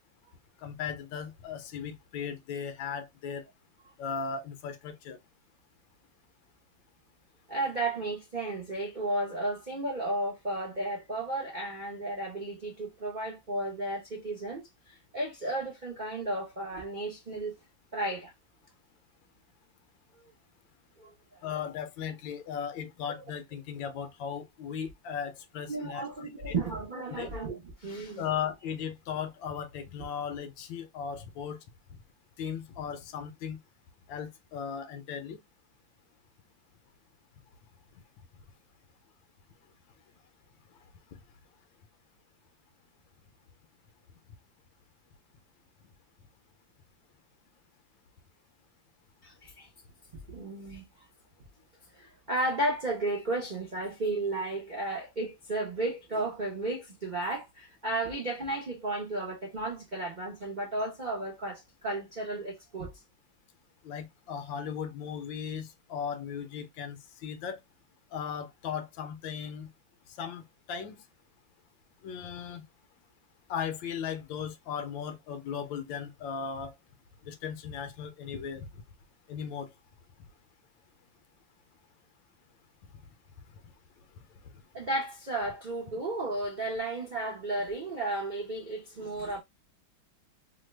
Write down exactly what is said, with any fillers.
compared to the uh, civic parade they had their uh, infrastructure. Uh, that makes sense. It was a symbol of uh, their power and their ability to provide for their citizens. It's a different kind of uh, national pride. Uh, definitely, uh, it got the thinking about how we uh, express national unity today. Uh, is it thought our technology or sports teams or something else uh, entirely? Mm. Uh, that's a great question. So I feel like uh, it's a bit of a mixed bag. Uh, we definitely point to our technological advancement, but also our cult- cultural exports. Like uh, Hollywood movies or music can see that uh, thought something sometimes. mm, I feel like those are more uh, global than uh, distance national anywhere anymore. That's uh, true too. The lines are blurring. Uh, maybe it's more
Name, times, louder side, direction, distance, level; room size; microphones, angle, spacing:
voice 1, 0.6-3.4 4.0-5.2 21.4-26.0 26.5-26.6 27.1-27.3 28.2-31.6 32.4-33.6 34.1-35.4 63.8-67.6 68.1-69.7 70.2-70.4 70.7-71.0 72.0-72.7 73.5-76.7 77.3-78.7 79.3-79.7, left 7 dB, 75° left, 1.3 m, -37 dB
voice 2, 7.5-17.6 17.9-18.3 21.0-21.1 25.7-28.2 49.2-49.7 50.3-50.8 51.9-62.9 84.7-89.4, right 2 dB, 75° right, 0.4 m, -33 dB
3.2 x 2.2 x 3.1 m
omnidirectional pair, 2.1 m